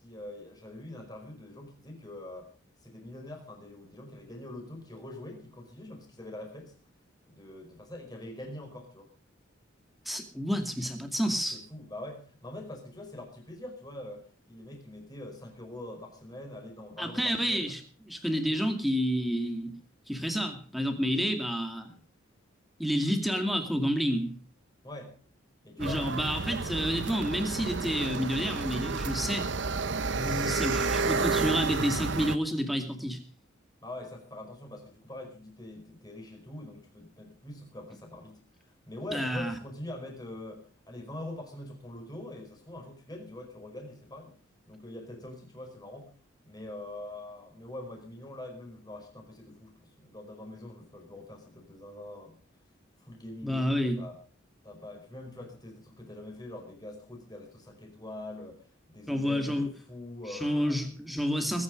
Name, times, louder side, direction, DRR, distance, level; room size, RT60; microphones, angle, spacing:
voice 1, 0.0-2.5 2.8-6.7 7.3-9.1 11.5-17.8 18.4-18.6 24.8-25.2 25.6-26.4 33.8-44.3 44.7-46.1 46.4-52.4 53.0-54.2 54.6-60.8, left 1 dB, 20° left, 2 dB, 5.1 m, -44 dB
voice 2, 10.1-11.6 17.0-19.8 20.1-21.9 22.8-24.4 25.8-29.5 30.1-33.2 39.1-39.5 53.4-54.0 59.1-59.7 60.3-61.6, equal, ahead, 5 dB, 2.3 m, -29 dB
sound 1, 25.8-32.4, right 4 dB, 60° right, 0.8 m, -31 dB
21.0 x 9.9 x 5.2 m, 0.43 s
head